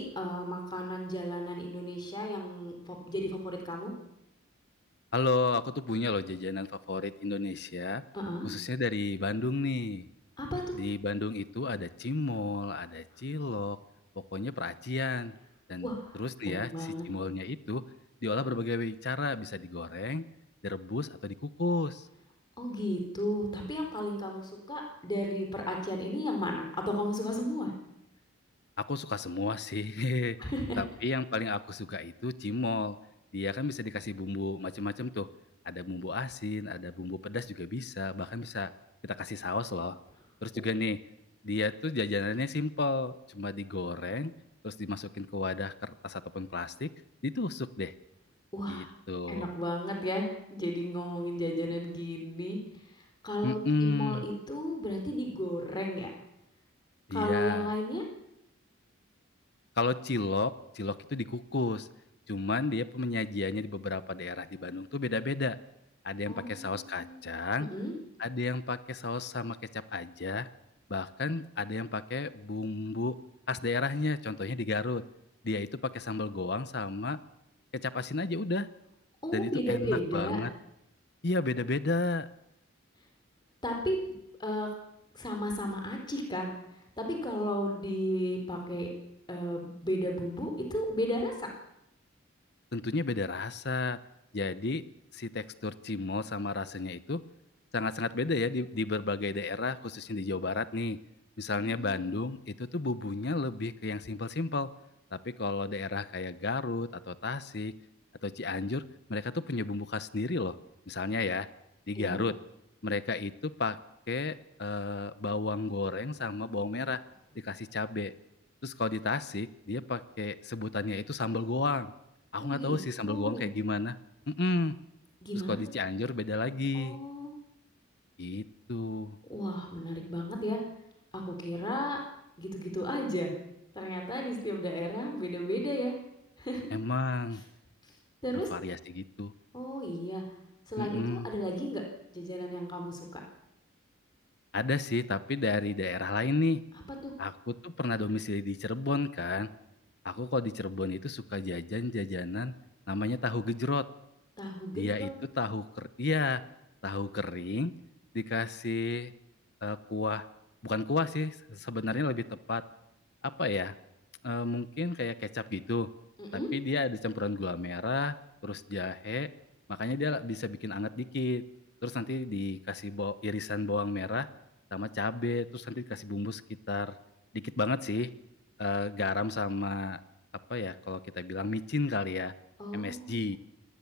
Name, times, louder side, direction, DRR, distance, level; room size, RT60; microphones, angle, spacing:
voice 1, 0.0-3.9 8.1-8.5 10.4-10.8 15.8-16.2 16.5-17.1 22.6-27.7 30.4-30.8 48.5-48.9 49.3-52.6 53.2-56.1 57.1-58.0 66.3-67.2 67.6-67.9 79.2-80.4 83.6-84.0 84.4-84.7 85.1-86.5 87.0-88.9 89.3-91.5 101.5-102.1 111.9-112.2 122.4-122.8 123.0-123.5 125.2-125.6 126.7-127.3 129.3-130.6 131.1-132.0 132.4-133.3 133.7-135.9 136.4-136.7 138.2-138.5 139.5-140.2 140.7-141.8 142.1-143.2 147.0-147.1 154.4-155.1 166.2-166.5 182.6-183.4, equal, 20° left, 3 dB, 4.3 m, -34 dB
voice 2, 5.1-8.0 8.4-10.0 10.7-13.8 14.3-15.3 15.7-16.7 17.1-17.8 18.2-20.2 20.6-22.0 28.9-30.4 30.8-33.0 33.3-35.3 35.6-38.7 39.0-40.0 40.4-41.0 41.4-44.3 44.6-46.9 47.2-47.9 48.7-49.5 53.4-54.2 57.1-57.7 59.8-61.9 62.3-65.6 66.0-67.7 68.2-70.5 70.9-73.2 73.5-75.0 75.4-77.2 77.7-78.7 79.3-80.5 81.2-82.3 92.7-94.0 94.3-94.8 95.1-97.2 97.7-101.0 101.4-104.7 105.1-107.7 108.2-108.8 109.1-110.6 110.9-111.5 111.9-112.3 112.8-113.8 114.1-117.0 117.3-118.1 118.6-121.9 122.3-124.0 124.3-124.8 125.5-127.0 128.2-129.2 136.7-137.4 138.5-139.3 140.8-141.3 144.5-146.6 147.2-149.5 150.0-152.5 152.9-153.9 154.7-156.4 156.8-157.7 158.1-159.1 159.6-160.3 160.6-162.6 163.2-163.7 164.2-165.9 166.3-168.2 168.4-169.3 169.7-171.4 171.8-174.3 174.7-176.4 176.7-176.9 177.3-178.1 178.6-180.0 180.5-182.3 182.7-183.4, left 3 dB, 50° left, 15 dB, 0.9 m, -32 dB
23.5 x 19.0 x 7.3 m, 0.84 s
head